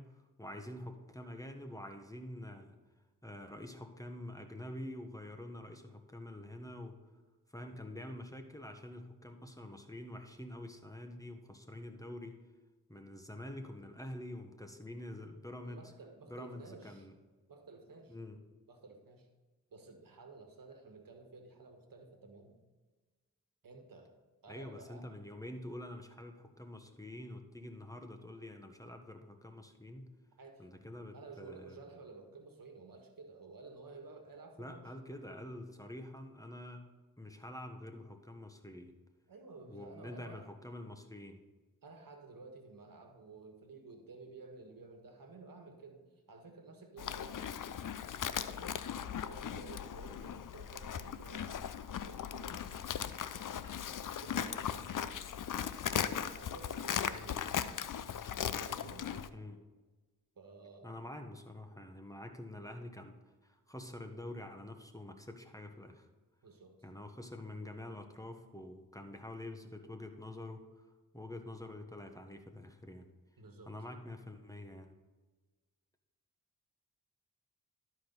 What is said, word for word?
وعايزين حكام أجانب، وعايزين آه، رئيس حكام أجنبي، وغيروا لنا رئيس الحكام اللي هنا و- فاهم. كان بيعمل مشاكل عشان الحكام أصلا المصريين وحشين أوي السنة دي، ومخسرين الدوري من الزمالك ومن الأهلي، ومكسبين ما البيراميدز. اخت- ما بيراميدز اختلفناش كان ما اختلفناش مم. ما اختلفناش بس الحالة نفسها اللي احنا بنتكلم فيها دي حالة مختلفة تماما. انت انا أيوة، بس أنت بقى من يومين تقول أنا مش حابب حكام مصريين، وتيجي النهاردة تقول لي أنا مش هلعب غير بحكام مصريين. أنت عادي. كده انا بت مش بقول لك مش هلعب الا بحكام مصريين، هو ما قالش كده، هو قال ان هو هيبقى هيلعب في لا، قال الماتش. كده، قال صريحا انا مش هلعب غير بحكام مصريين، ايوه بس انا وبندعم انا الحكام المصريين. انا حد دلوقتي في الملعب والفريق قدامي بيعمل اللي بيعمل ده، هعمله اعمل كده. على فكره نفس الكلام ده بيحصل في مصر. نفس الكلام ده بيحصل في مصر جدا. مم. ف انا معاك بصراحة، يعني معاك ان الاهلي كان خسر الدوري على نفسه وما كسبش حاجة في الاخر. بالظبط. يعني هو خسر من جميع الاطراف، وكان بيحاول يثبت وجهة نظره، ووجهة نظره دي طلعت عليه في الاخر يعني. انا بالظبط. معاك مية في المية يعني.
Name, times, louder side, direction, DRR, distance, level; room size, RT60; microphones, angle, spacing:
voice 1, 0.0-2.8 3.2-7.0 7.5-12.4 12.9-15.9 16.3-17.2 18.1-18.4 24.5-30.1 30.6-31.8 34.6-36.8 37.2-39.0 39.7-41.4 59.3-59.6 60.8-63.2 63.4-66.1 66.8-73.1 73.7-74.9, left 1 dB, 10° left, 5 dB, 1.3 m, -47 dB
voice 2, 15.6-17.1 17.5-18.1 18.7-19.3 19.7-22.6 23.6-24.2 24.4-25.1 30.4-30.7 31.1-34.9 39.3-40.5 41.8-47.6 48.2-55.4 55.8-57.9 58.5-59.4 60.3-61.0 66.4-66.8 73.4-73.7, right 3 dB, 65° right, 5 dB, 1.6 m, -53 dB
Livestock farm animals working animals, 47.0-59.3, left 9 dB, 60° left, 0.6 m, -38 dB
12.5 x 5.1 x 4.0 m, 1.3 s
cardioid pair, 40°, 37 cm